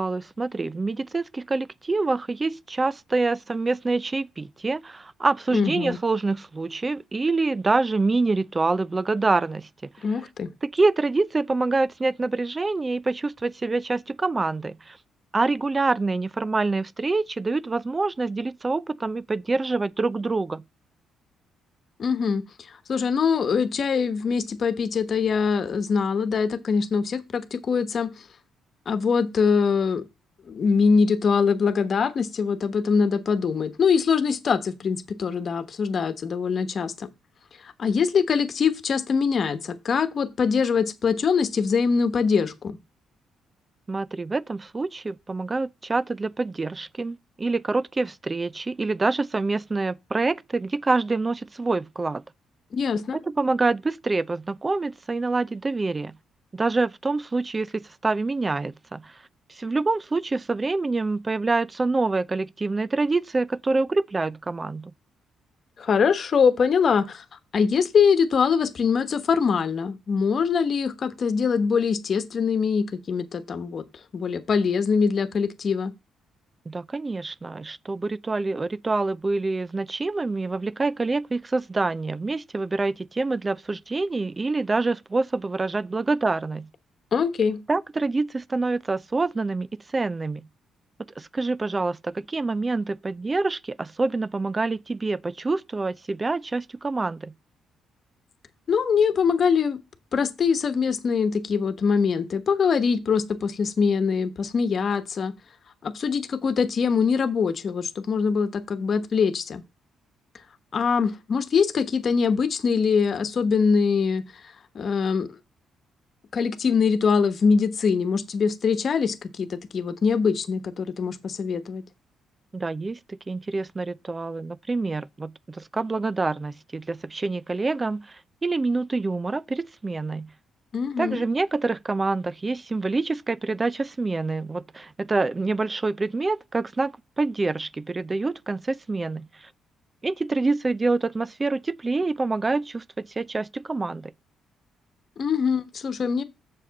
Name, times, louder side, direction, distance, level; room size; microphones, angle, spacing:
voice 1, 0.0-9.7 10.6-15.0 15.3-20.6 43.9-52.2 53.3-56.2 56.5-59.2 59.5-64.9 76.7-86.7 87.7-90.5 91.2-97.3 122.5-130.3 131.0-139.5 140.0-144.1, right 3 dB, 25° right, 0.4 m, -26 dB
voice 2, 5.5-6.0 10.0-10.5 22.0-22.4 22.9-28.1 28.9-30.0 30.5-37.1 37.8-42.8 52.7-53.2 65.8-67.2 67.5-73.8 74.1-75.9 87.1-87.6 98.7-99.8 100.1-105.3 105.8-109.6 110.7-114.2 114.7-115.3 116.3-121.8 130.7-131.2 145.2-146.2, left 5 dB, 50° left, 1.2 m, -23 dB
7.4 x 6.6 x 4.1 m
cardioid pair, 90°, 0 cm